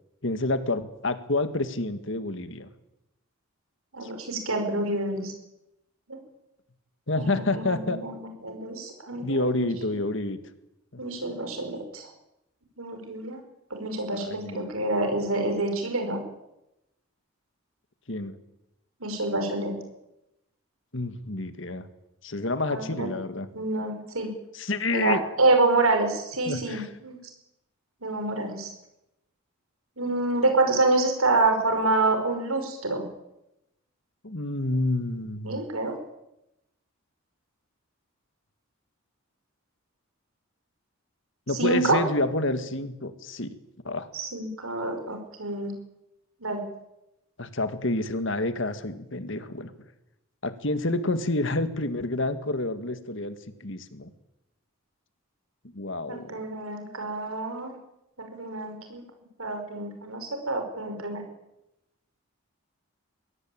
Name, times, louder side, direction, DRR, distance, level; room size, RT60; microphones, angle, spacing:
voice 1, 0.2-2.7 4.0-4.1 7.1-8.0 9.2-10.4 10.9-11.0 14.1-14.7 18.1-18.3 20.9-21.9 22.2-23.5 24.5-25.2 26.5-26.9 34.2-35.6 41.5-43.5 43.8-44.1 47.4-49.7 50.4-54.1 55.7-56.3, left 2 dB, 60° left, 11 dB, 1.9 m, -29 dB
voice 2, 3.9-5.3 6.1-6.2 7.2-9.7 11.0-12.1 12.8-13.4 13.7-16.2 19.0-19.7 22.7-23.1 23.5-24.3 24.9-27.2 28.0-28.7 30.0-33.1 35.4-35.9 41.5-42.0 44.1-45.7 46.4-46.6 56.1-57.7 58.3-59.1 59.4-61.2, right 2 dB, 80° right, 5 dB, 5.6 m, -27 dB
23.5 x 17.5 x 8.8 m, 0.89 s
head